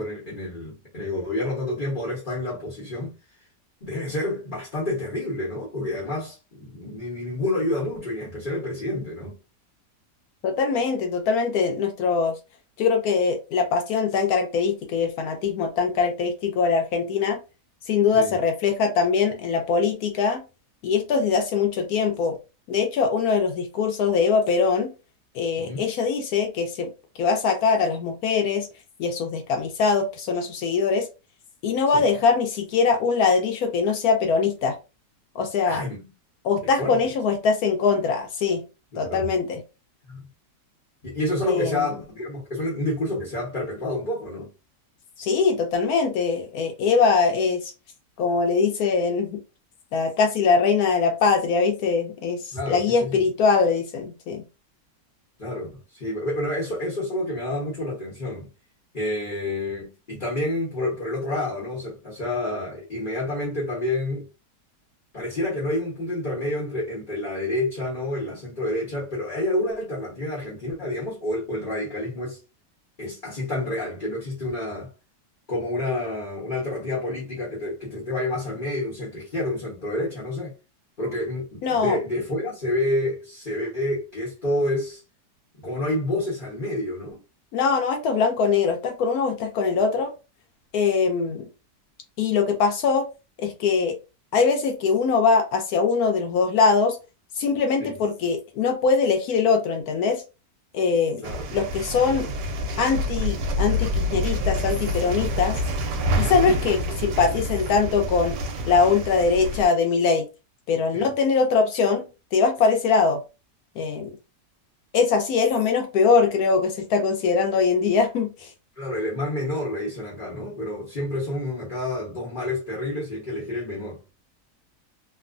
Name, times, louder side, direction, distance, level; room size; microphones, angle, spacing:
voice 1, 0.0-3.2 3.8-9.4 18.1-18.4 25.5-25.9 31.9-32.0 35.7-36.0 36.8-37.0 38.9-39.3 40.1-40.3 41.0-44.5 52.5-53.2 55.4-58.5 58.9-64.3 65.1-72.4 73.0-74.9 75.5-80.5 81.0-85.0 85.6-87.2 97.8-98.0 101.2-101.4 102.0-102.1 106.4-106.6 110.9-111.1 118.8-124.0, left 1 dB, 35° left, 0.9 m, -29 dB
voice 2, 10.4-12.4 12.8-17.4 17.9-20.4 20.8-22.4 22.7-24.9 25.3-26.9 27.2-28.7 29.0-31.1 31.6-34.8 35.4-35.8 36.4-38.6 39.0-39.6 41.5-41.9 45.2-47.7 48.2-49.4 49.9-54.4 81.6-82.0 87.5-90.1 90.7-91.5 92.2-93.1 93.4-94.0 94.3-97.0 97.4-100.2 100.7-101.2 101.5-102.3 102.8-105.6 106.2-108.4 108.7-110.3 110.7-113.2 113.8-114.1 114.9-118.5, left 5 dB, 70° left, 0.9 m, -22 dB
Sea Gurgles, 101.2-109.7, left 1 dB, 80° right, 1.2 m, -27 dB
2.9 x 2.1 x 2.4 m
omnidirectional pair, 1.8 m